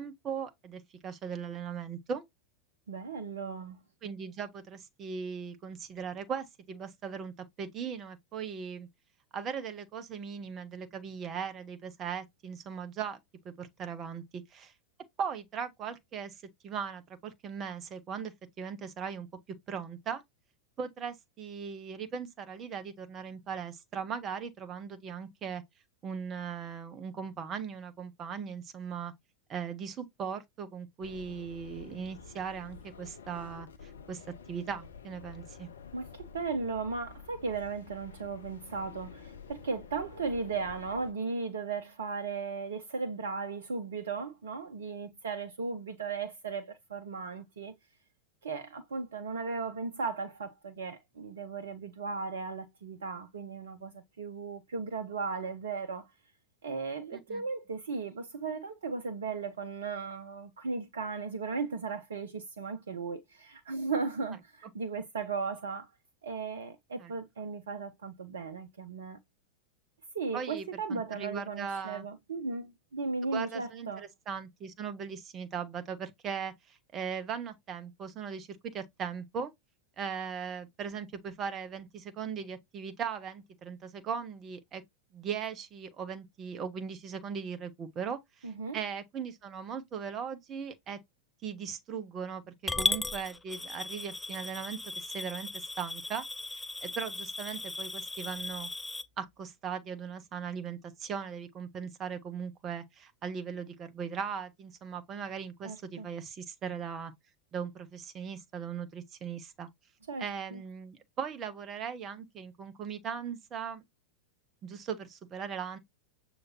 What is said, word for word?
tempo ed efficacia dell'allenamento. Bello. Quindi già potresti considerare questi, ti basta avere un tappetino e poi avere delle cose minime, delle cavigliere, dei pesetti, insomma già ti puoi portare avanti. E poi tra qualche settimana, tra qualche mese, quando effettivamente sarai un po' più pronta, potresti ripensare all'idea di tornare in palestra, magari trovandoti anche un eh, un compagno, una compagna, insomma, ehm, di supporto con cui iniziare anche questa questa attività. Che ne pensi? Ma che bello, ma sai che veramente non ci avevo pensato? Perché tanto l'idea, no, di dover fare di essere bravi subito, no, di iniziare subito e essere performanti, che appunto non avevo pensato al fatto che mi devo riabituare all'attività, quindi è una cosa più più graduale, è vero. E Mh-mh. effettivamente sì, posso fare tante cose belle con eh, con il cane, sicuramente sarà felicissimo anche lui Ecco, di questa cosa, e e po ecco. e mi farà tanto bene anche a me. Sì, Poi questi per quanto Tabata non li riguarda conoscevo. Mh-mh. Dimmi, dimmi, Guarda, sono certo. interessanti, sono bellissimi i Tabata perché, ehm, vanno a tempo, sono dei circuiti a tempo. Ehm, per esempio puoi fare venti secondi di attività, venti, trenta secondi e dieci o venti o quindici secondi di recupero, Mh-mh. e quindi sono molto veloci e ti distruggono perché comunque ti arrivi a fine allenamento che sei veramente stanca, e però giustamente poi questi vanno accostati ad una sana alimentazione, devi compensare comunque a livello di carboidrati, insomma, poi magari in questo ti Certo, fai assistere da da un professionista, da un nutrizionista. certo. Ehm, poi lavorerei anche in concomitanza, giusto per superare l'ansia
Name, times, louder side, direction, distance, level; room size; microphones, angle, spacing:
voice 1, 0.0-2.2 4.0-7.3 7.6-8.9 9.3-13.2 13.4-14.7 15.2-16.4 16.6-19.3 19.7-20.2 20.8-25.6 26.0-29.1 29.5-34.2 34.5-35.7 57.1-57.4 67.0-67.1 70.3-72.1 73.3-79.5 80.0-84.8 85.1-91.0 91.4-96.2 96.5-98.7 99.2-107.1 107.5-109.7 110.2-113.8 114.6-115.8, right 7 dB, 30° right, 0.8 m, -39 dB
voice 2, 2.9-3.8 35.9-47.7 48.4-56.1 56.6-65.9 66.2-69.2 70.1-74.0 88.4-88.8 105.6-106.1 110.1-110.6, right 4 dB, 65° right, 0.6 m, -36 dB
sound 1, 31.0-41.1, left 5 dB, 65° left, 0.5 m, -50 dB
Coin (dropping) / Glass, 92.7-99.0, left 2 dB, 5° left, 0.4 m, -36 dB
6.4 x 2.9 x 2.7 m
figure-of-eight pair, 90°, 0 cm